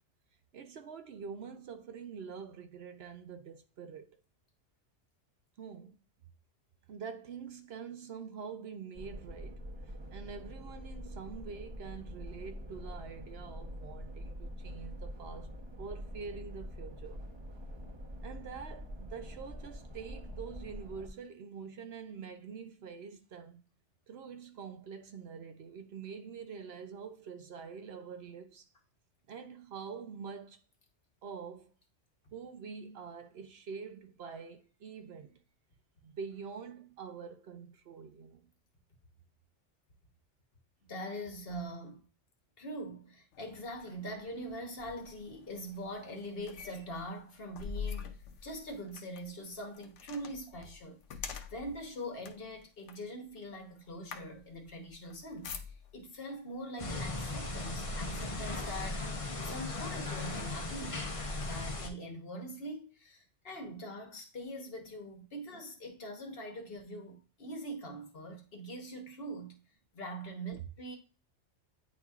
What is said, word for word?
It's about human suffering, love, regret, and the desperate. Oh, that things can somehow be made right, and everyone in some way can relate to the idea of wanting to change the past or fearing the future. And that the show just take those universal emotion and magnifies them through its complex narrative. It made me realize how fragile our lives and how much of who we are is shaped by event beyond our control, you know. That is um, true. Exactly. That universality is what elevates the dark from being just a good series to something truly special. When the show ended, it didn't feel like a closure in the traditional sense. It felt more like an acceptance, acceptance that somehow it will be happy, that may end honestly, and dark stays with you because it doesn't try to give you easy comfort. It gives you truth wrapped in mystery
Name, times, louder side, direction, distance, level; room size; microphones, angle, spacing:
voice 1, 0.5-4.1 5.6-6.0 6.9-9.7 10.1-15.5 15.8-17.2 18.2-23.7 24.1-28.7 29.3-30.6 31.2-31.7 32.3-35.4 36.0-38.5 59.8-60.0 65.5-65.6, right 6 dB, 65° right, 0.8 m, -45 dB
Noisemetro (Long), 8.9-21.1, equal, 25° right, 0.8 m, -45 dB
voice 2, 40.9-42.0 42.6-48.2 48.4-59.1 59.4-61.2 61.5-69.6 69.9-71.0, equal, 55° left, 1.2 m, -43 dB
closing and locking a door, 43.3-56.1 57.0-57.2 57.6-58.6 59.2-59.3 59.8-61.4, left 6 dB, 80° left, 1.0 m, -47 dB
sound 1, 56.8-61.9, left 2 dB, 35° left, 0.7 m, -37 dB
9.3 x 4.2 x 2.4 m
omnidirectional pair, 1.2 m